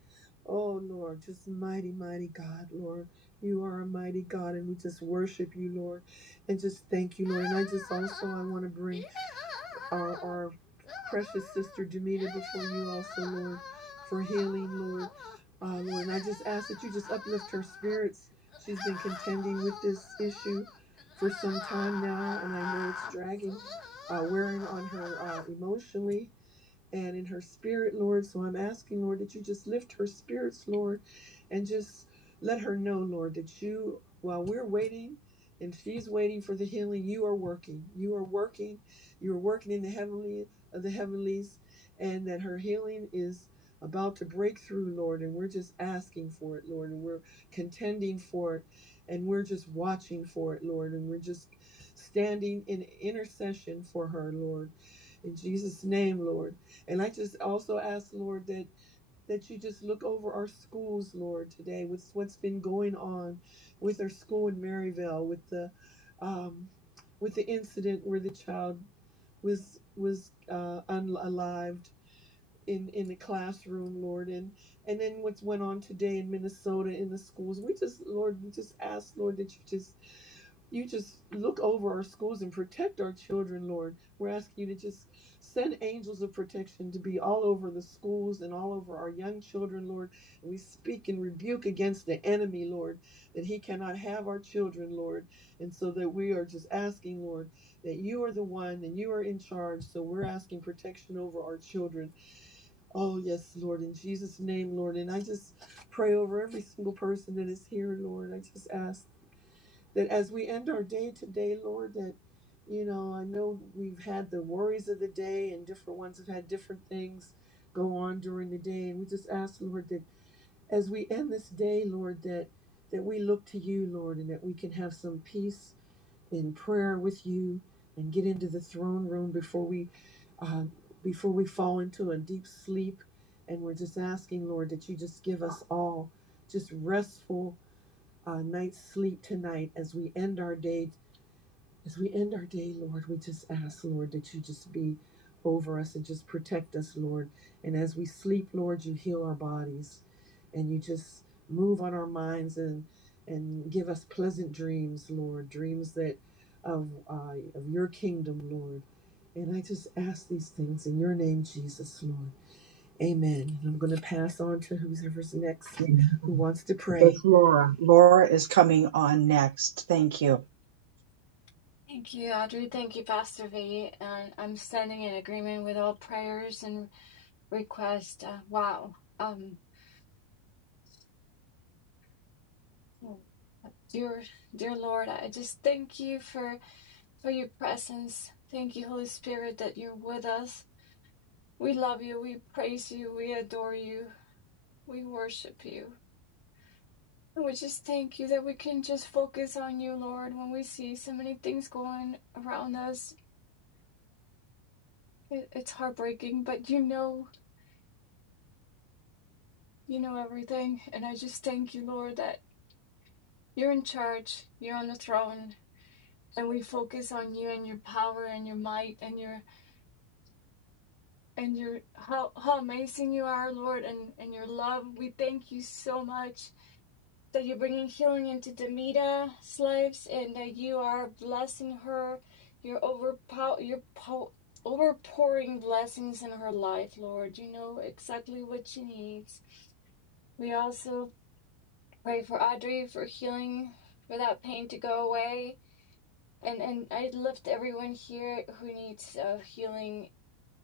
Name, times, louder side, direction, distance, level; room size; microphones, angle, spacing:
voice 1, 0.1-3.1 3.4-9.5 9.9-10.6 11.1-18.2 18.6-20.7 21.2-23.6 24.1-26.6 26.9-35.1 35.6-40.5 40.7-43.4 43.8-58.9 59.3-66.7 67.2-68.9 69.4-71.8 72.1-72.3 72.7-102.7 102.9-109.0 109.5-112.1 112.7-117.3 117.7-120.0 120.3-122.5 122.9-125.7 126.3-127.6 128.0-130.7 131.0-133.0 133.5-136.1 136.5-137.5 138.3-140.9 141.8-150.0 150.2-151.2 151.5-156.2 156.6-158.8 159.3-167.2, right 1 dB, 10° right, 0.9 m, -35 dB
sound 1, 7.2-8.5 8.9-10.4 10.8-11.8 12.1-15.4 15.7-18.0 18.5-25.5, left 6 dB, 25° left, 0.7 m, -42 dB
voice 2, 165.8-166.4 167.0-170.4, right 12 dB, 80° right, 0.4 m, -21 dB
voice 3, 171.9-178.9 179.2-180.0 183.0-183.2 183.9-190.6 191.6-194.2 194.9-196.0 197.4-203.1 205.3-207.3 209.9-212.4 213.6-216.0 216.3-219.6 221.4-226.7 227.3-234.3 234.6-239.7 240.4-241.1 242.0-243.8 244.1-245.5 246.4-250.1, left 8 dB, 65° left, 0.9 m, -34 dB
2.4 x 2.2 x 4.0 m
supercardioid pair, 125°, 0 cm